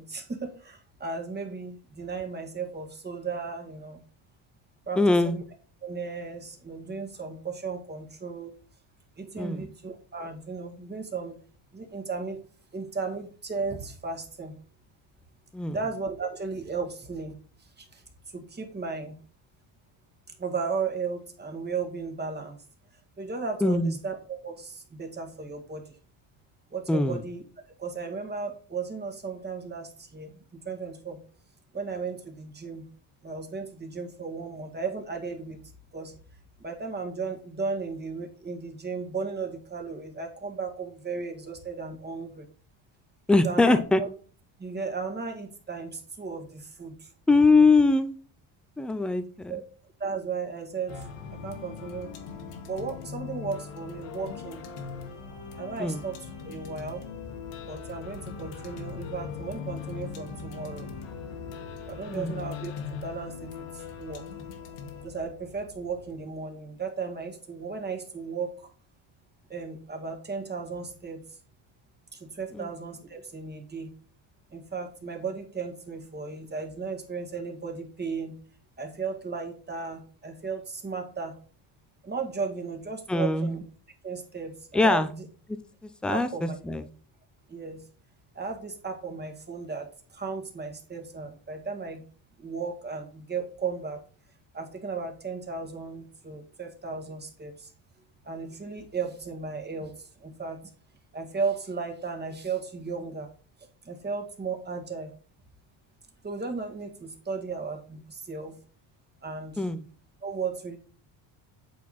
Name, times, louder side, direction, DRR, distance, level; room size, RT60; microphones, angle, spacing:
voice 1, 0.0-4.0 4.9-5.4 5.8-8.5 9.2-11.4 11.7-12.4 12.7-14.5 15.7-18.0 18.3-19.2 20.4-22.6 23.2-25.9 26.7-27.4 27.8-31.2 31.7-32.9 33.2-35.6 35.9-36.1 36.6-42.4 43.4-44.1 44.6-47.1 49.5-49.6 50.0-51.0 51.3-52.1 52.6-54.6 55.6-57.0 57.7-60.9 61.9-64.2 65.0-68.7 69.5-71.2 72.1-73.9 74.5-78.4 78.8-81.4 82.0-83.6 84.0-85.1 86.1-86.6 87.5-87.8 88.3-92.0 92.4-94.0 94.5-97.7 98.2-100.6 101.1-103.3 103.9-105.1 106.2-108.6 109.2-109.6 110.2-110.8, right 4 dB, 20° right, 4 dB, 1.8 m, -35 dB
voice 2, 5.0-5.4 9.4-9.7 15.5-15.8 23.6-24.0 26.9-27.2 43.3-44.0 47.3-48.1 48.8-49.6 55.8-56.0 62.1-62.3 72.6-72.7 83.1-83.5 84.7-85.1 86.0-86.8 109.6-109.8, left 3 dB, ahead, 11 dB, 0.3 m, -22 dB
sound 1, 50.9-66.2, left 6 dB, 80° left, 1.7 m, -40 dB
8.4 x 4.6 x 4.1 m, 0.40 s
cardioid pair, 125°, 50 cm